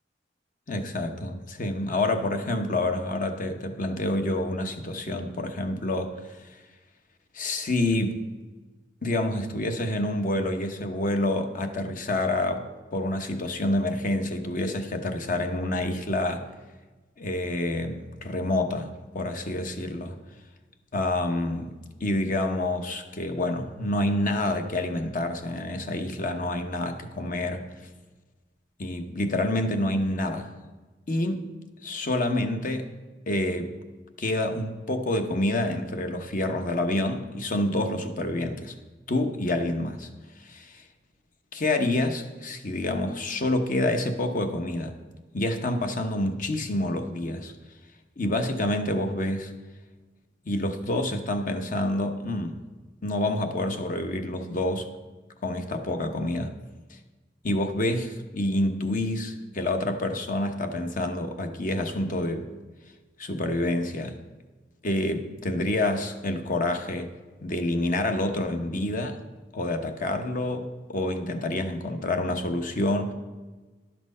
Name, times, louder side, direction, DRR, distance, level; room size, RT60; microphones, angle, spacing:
voice 1, 0.7-6.2 7.3-8.2 9.0-16.5 17.2-20.2 20.9-21.7 22.0-27.6 28.8-30.5 31.1-31.4 31.8-32.9 33.3-33.7 34.2-38.7 39.1-40.1 40.4-40.8 41.5-44.9 45.3-47.5 48.2-49.5 50.5-52.6 53.0-54.9 55.4-56.5 56.9-57.0 57.4-62.5 63.2-64.2 64.8-67.1 67.4-69.2 69.5-73.1, left 1 dB, 50° left, 6 dB, 0.9 m, -28 dB
11.0 x 6.0 x 5.4 m, 1.3 s
head